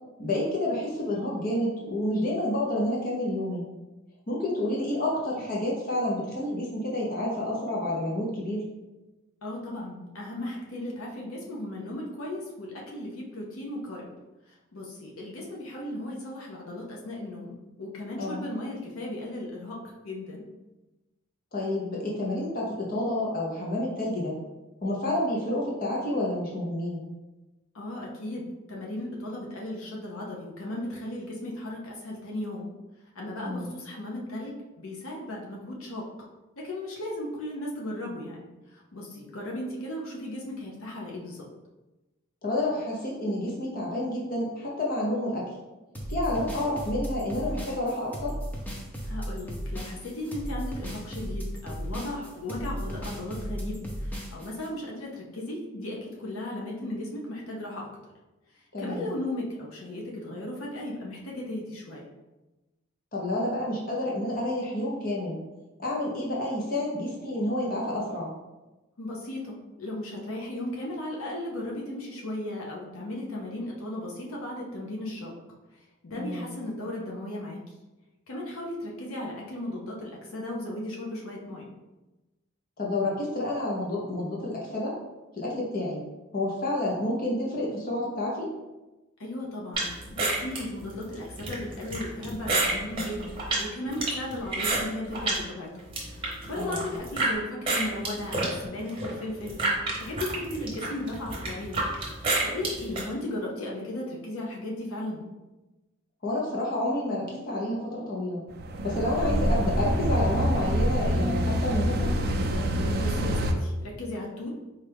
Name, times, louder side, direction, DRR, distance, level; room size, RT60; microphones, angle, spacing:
voice 1, 0.2-3.7 4.3-8.6 18.2-18.4 21.5-24.3 24.8-27.0 33.4-33.7 42.4-45.5 46.1-48.3 58.7-59.1 63.1-65.4 65.8-68.3 76.1-76.5 82.8-85.0 85.3-86.0 86.3-88.5 96.6-96.8 106.2-108.4 108.8-112.1, left 1 dB, 40° left, -3 dB, 0.7 m, -29 dB
voice 2, 9.4-14.1 14.7-19.8 20.0-20.5 27.7-32.7 33.1-36.0 36.6-38.4 38.7-41.4 49.0-57.9 58.8-62.0 69.0-75.3 76.0-77.6 78.3-81.7 89.2-95.8 96.1-99.6 99.9-101.8 102.1-105.2 112.8-114.5, left 1 dB, 75° left, -2 dB, 0.8 m, -36 dB
sound 1, 45.9-54.7, equal, 10° left, 0.5 m, -35 dB
sound 2, 89.7-95.4 95.8-97.3 97.7-103.0, right 2 dB, 25° right, 0.9 m, -29 dB
sound 3, 108.5-113.5, equal, 45° right, 0.4 m, -26 dB
4.3 x 2.4 x 3.4 m, 1.1 s
head